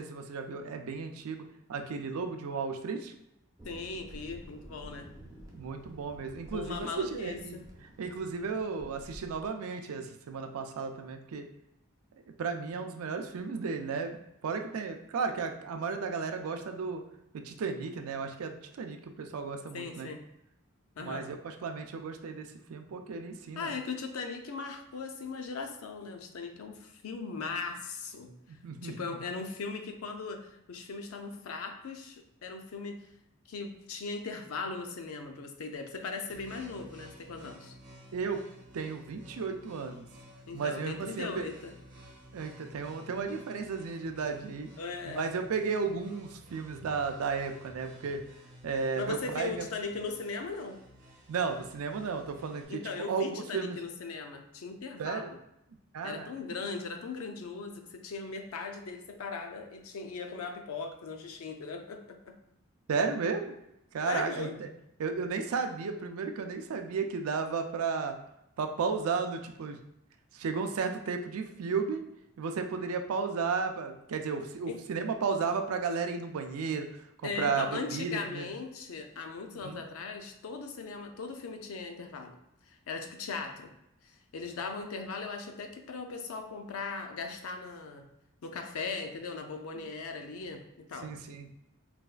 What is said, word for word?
se você já viu, é bem antigo, aquele logo de Wall Street. Sim, vi, muito bom, né? Muito bom mesmo. Inclusive, uma assisti, inclusive eu assisti novamente essa semana passada também, porque pra mim é um dos melhores filmes dele, né? Fora que tem, claro que a, a maioria da galera gosta do, do Titanic, né? Eu acho que é do Titanic que o pessoal gosta sim, muito, sim. né? Uhum. Mas eu particularmente eu gostei desse filme porque ele ensina. Ah, é que o Titanic marcou assim uma geração, né? O Titanic é um filmaço. Tipo, era um filme que quando os filmes estavam fracos, era um filme que tinha intervalo no cinema, pra você ter ideia. Você parece ser bem mais novo, né? Você tem quantos anos? Eu tenho vinte e oito anos. Então, mas mesmo assim, eu, peguei, eu tenho, tem uma diferençazinha de idade aí. É. Mas eu peguei alguns filmes da, da época, né? Porque... É, mas você viu o Titanic no cinema, não? Não, no cinema não. Tô falando aqui então, tipo... Então, eu vi Titanic filmes... no cinema. Tinha intervalo. Ah. Era tão grande, era tão grandioso que você tinha metade dele separada e tinha, ia comer uma pipoca, fazer um xixi, entendeu? Sério mesmo? Caraca, é. eu, eu nem sabia, primeiro que eu nem sabia que dava pra, pra pausar, no, tipo, chegou um certo tempo de filme e você poderia pausar, quer dizer, o, o cinema pausava pra galera ir no banheiro, comprar... É, então, antigamente, né? Há muitos anos hum. atrás, todo cinema, todo filme tinha intervalo, era tipo teatro. Eles davam intervalo, eu acho até que para o pessoal comprar, gastar na, no café, entendeu? Na bomboniera ali e tal. Sim, sim.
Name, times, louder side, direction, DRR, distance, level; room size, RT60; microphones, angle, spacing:
voice 1, 0.0-1.4 1.7-3.1 5.5-7.6 8.0-11.5 12.4-17.0 17.3-20.1 21.0-23.7 28.5-29.2 38.1-38.4 38.7-40.0 40.5-41.5 42.3-44.7 45.0-48.2 48.6-49.7 51.3-53.8 55.0-55.3 55.9-56.3 62.9-63.5 63.9-64.7 65.0-68.2 68.6-69.8 70.3-72.0 72.4-78.5 79.5-79.8 91.0-91.5, right 5 dB, 90° right, 6 dB, 0.4 m, -34 dB
Thunder, 3.6-9.5, right 1 dB, 15° right, 0.4 m, -50 dB
voice 2, 3.7-5.1 6.5-7.7 19.7-20.2 21.0-21.3 23.5-28.6 28.8-33.0 33.5-37.7 40.5-41.7 44.8-45.3 49.0-50.8 52.7-55.4 56.0-62.4 64.1-64.6 74.7-74.8 77.2-82.4 82.7-83.7 84.0-88.1 88.4-91.1, left 4 dB, 80° left, 5 dB, 0.4 m, -39 dB
sound 1, 36.3-52.6, equal, 35° right, 0.8 m, -54 dB
4.0 x 2.3 x 2.4 m, 0.81 s
head